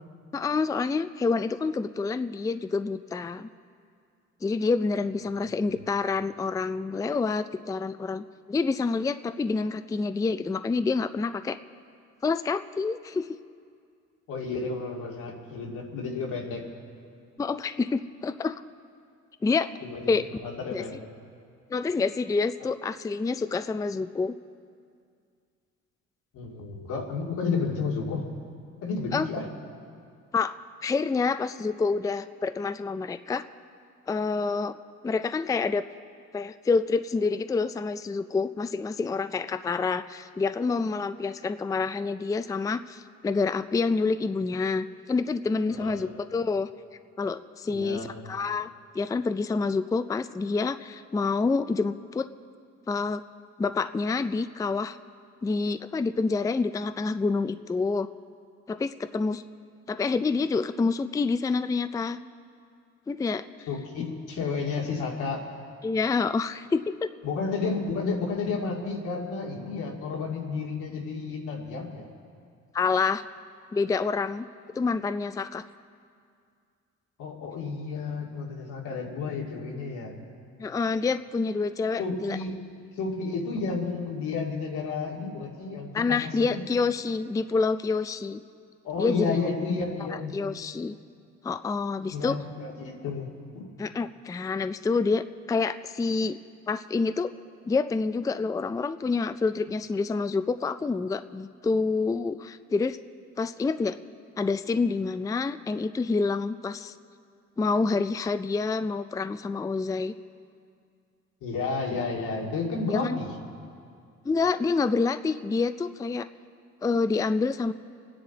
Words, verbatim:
Heeh, soalnya hewan itu kan kebetulan dia juga buta. Jadi dia beneran bisa ngerasain getaran orang lewat, getaran orang. Dia bisa ngelihat tapi dengan kakinya dia gitu. Makanya dia nggak pernah pakai alas kaki. Oh iya dia ngomong kaki bener. Dan dia juga pendek. Oh, apa? Dia, eh, Dibanding avatar ya nggak sih? pendek. Notice nggak sih dia tuh aslinya suka sama Zuko? Enggak, emang bukan jadi benci sama Zuko. Kan dia Eh, dibenci ah. ah, akhirnya pas Zuko udah berteman sama mereka, eh mereka kan kayak ada apa ya, field trip sendiri gitu loh sama Suzuko, masing-masing orang kayak Katara. Dia kan mau melampiaskan kemarahannya dia sama negara api yang nyulik ibunya. Kan itu ditemenin sama Hmm, Zuko tuh. Kalau si ya. Saka, dia kan pergi sama Zuko pas dia mau jemput eh, bapaknya di kawah di apa di penjara yang di tengah-tengah gunung itu. Tapi ketemu tapi akhirnya dia juga ketemu Suki di sana ternyata. Gitu ya. Suki, ceweknya si Saka. Iya, Bukannya dia bukannya bukannya dia mati karena ini ya ngorbanin dirinya jadi yin dan yang ya. kalah beda orang itu mantannya Saka. Oh, oh iya, katanya Saka ada dua ya ceweknya ya. Heeh, dia punya dua cewek gila. Suki, Suki itu yang dia di negara ini bukan sih yang hutan Tanah dia asli. Kyoshi di Pulau Kyoshi, Oh dia iya jadi iya itu yang tentara yang Kyoshi. Oh, oh habis itu yang suka itu. mm-mm, kan habis itu dia kayak si Puff ini tuh dia pengen juga loh orang-orang punya field tripnya sendiri sama Zuko kok aku enggak gitu. Jadi pas inget nggak ada scene di mana Aang itu hilang pas mau hari H dia mau perang sama Ozai. Iya iya iya itu kan Dia kan berlatih. enggak, dia nggak berlatih. Dia tuh kayak eh, diambil sama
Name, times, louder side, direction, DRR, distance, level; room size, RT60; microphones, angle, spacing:
voice 1, 0.3-3.5 4.4-11.6 12.2-13.4 17.4-18.6 19.4-19.7 20.1-20.2 20.7-20.8 21.7-24.3 29.1-29.3 30.3-30.6 30.8-33.4 34.1-34.8 35.0-35.8 36.3-46.7 47.2-52.3 52.9-53.2 53.6-55.0 55.4-58.1 58.7-59.4 59.9-62.2 63.1-63.4 65.8-67.1 72.7-73.2 73.7-74.5 74.7-75.6 80.6-82.4 85.9-88.4 89.0-89.4 90.3-91.0 91.4-92.4 93.8-96.4 96.7-97.3 97.7-103.0 103.4-104.0 104.4-106.9 107.6-110.1 112.9-113.2 114.3-116.3 116.8-117.7, left 4 dB, 10° left, 11 dB, 0.4 m, -27 dB
voice 2, 14.3-16.6 19.8-21.0 26.3-28.2 28.8-29.5 45.7-46.2 47.7-48.2 63.7-65.4 67.2-72.1 77.2-80.1 82.0-82.6 83.0-86.6 88.8-90.3 92.1-93.7 111.4-113.3, left 4 dB, 90° left, -2 dB, 2.3 m, -31 dB
26.0 x 9.8 x 4.1 m, 2.3 s
cardioid pair, 90°, 30 cm